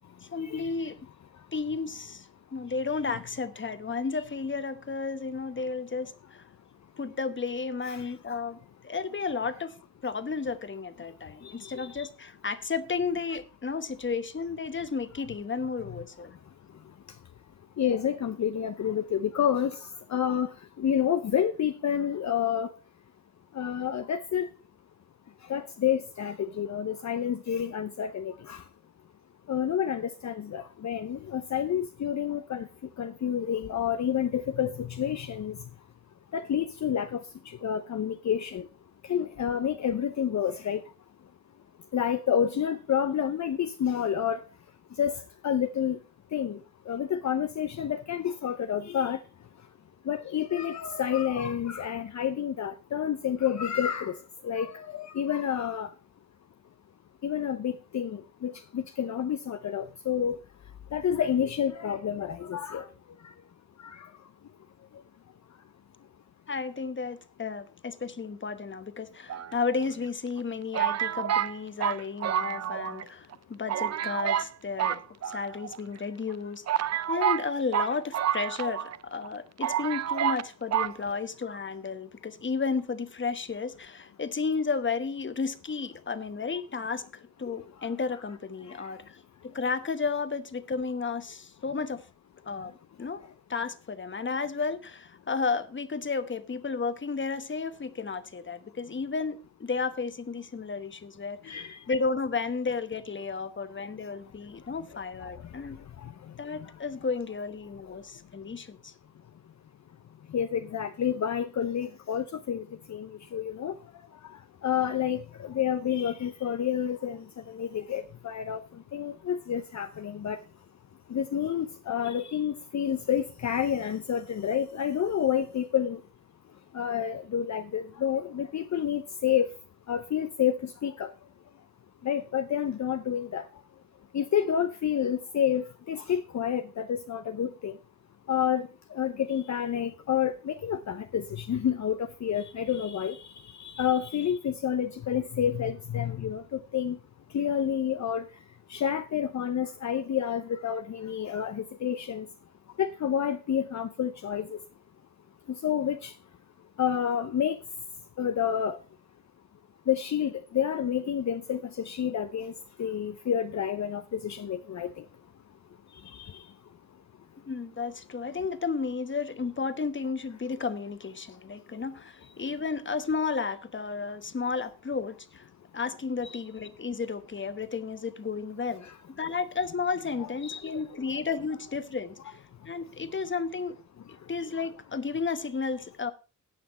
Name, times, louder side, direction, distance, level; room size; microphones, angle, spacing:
voice 1, 0.3-1.0 1.5-6.4 7.0-8.6 8.8-9.7 10.0-16.3 66.5-75.0 75.2-92.0 92.5-92.7 93.0-93.2 93.5-105.8 106.4-108.9 167.5-175.5 175.7-178.9 179.2-182.4 182.6-183.8 184.1-186.1, left 5 dB, 35° left, 1.1 m, -33 dB
voice 2, 11.4-11.9 17.8-19.8 20.1-20.5 20.8-22.7 23.6-24.5 25.5-28.6 29.5-32.7 33.0-35.6 36.3-37.2 37.6-38.6 39.1-40.8 41.9-44.4 45.0-45.1 45.4-46.0 46.3-46.6 46.9-49.2 50.1-54.2 54.4-55.9 57.2-60.4 60.9-62.8 63.8-64.1 87.5-87.6 101.5-101.8 110.3-113.7 114.6-117.2 117.5-118.6 118.9-120.4 121.1-126.0 126.7-129.5 129.9-130.5 130.8-131.1 132.0-133.4 134.1-137.7 138.3-138.7 139.0-143.2 143.4-147.0 147.3-148.2 148.7-152.3 152.8-154.6 155.6-156.1 156.8-157.6 158.2-158.8 159.9-162.5 162.8-164.9 166.1-166.3 176.3-176.4 178.8-179.0 180.4-180.8, left 9 dB, 60° left, 0.6 m, -29 dB
sound 1, 69.3-70.0 70.7-73.0 73.3-73.4 73.7-74.5 74.8-75.8 76.3-76.4 76.7-79.0 79.2-79.3 79.6-80.4 80.7-80.9, right 10 dB, 55° right, 0.5 m, -29 dB
17.0 x 5.8 x 4.1 m
cardioid pair, 85°, 32 cm